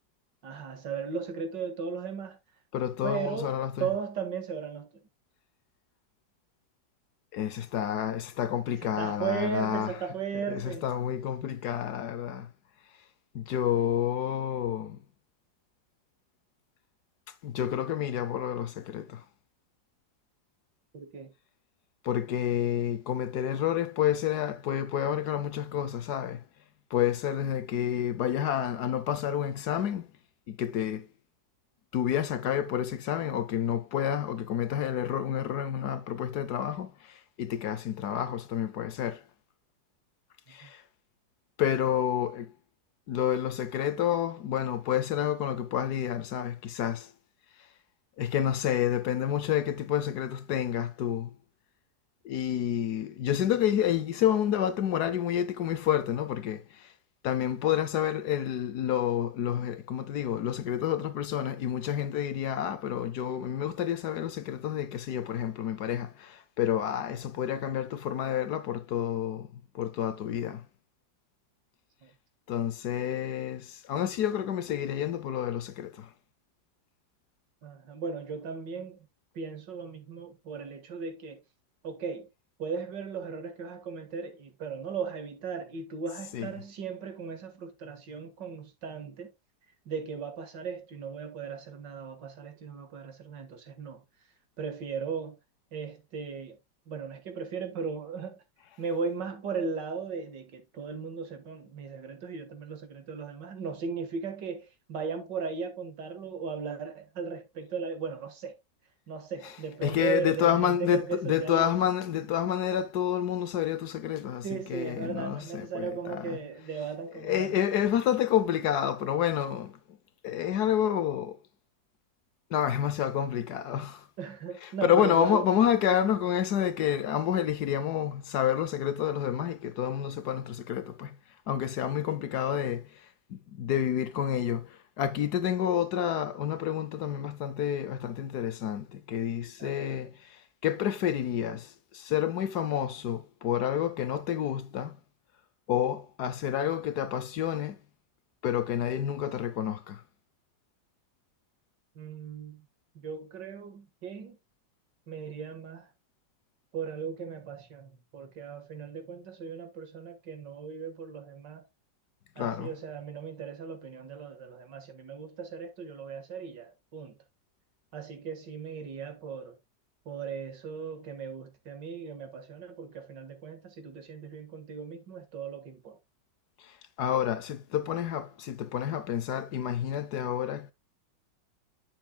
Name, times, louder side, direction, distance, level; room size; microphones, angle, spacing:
voice 1, 0.4-2.4 3.0-5.0 8.8-10.8 20.9-21.3 40.5-40.7 72.0-72.1 77.6-79.1 79.3-81.4 81.8-82.3 82.6-89.3 89.9-94.0 94.6-95.4 95.7-96.6 96.9-98.4 98.8-108.6 109.1-111.7 114.4-117.6 124.2-125.5 139.6-140.1 152.0-152.7 153.0-154.4 155.1-155.9 156.7-161.6 162.4-167.2 167.9-169.6 170.1-176.0, right 6 dB, 70° right, 2.2 m, -37 dB
voice 2, 2.7-3.9 7.3-9.9 10.5-12.5 13.3-15.0 17.4-19.2 22.0-26.4 26.9-30.1 30.5-31.1 31.9-39.2 40.5-40.8 41.6-42.5 43.1-47.1 48.2-51.3 52.2-56.9 57.2-70.6 72.5-76.1 86.3-86.5 109.4-109.5 109.8-116.4 117.1-119.8 120.2-121.4 122.5-124.1 124.6-131.2 131.5-145.0 145.7-147.8 148.4-150.0 162.4-162.7 176.6-180.7, left 10 dB, 65° left, 1.2 m, -29 dB
9.2 x 7.3 x 2.2 m
omnidirectional pair, 2.0 m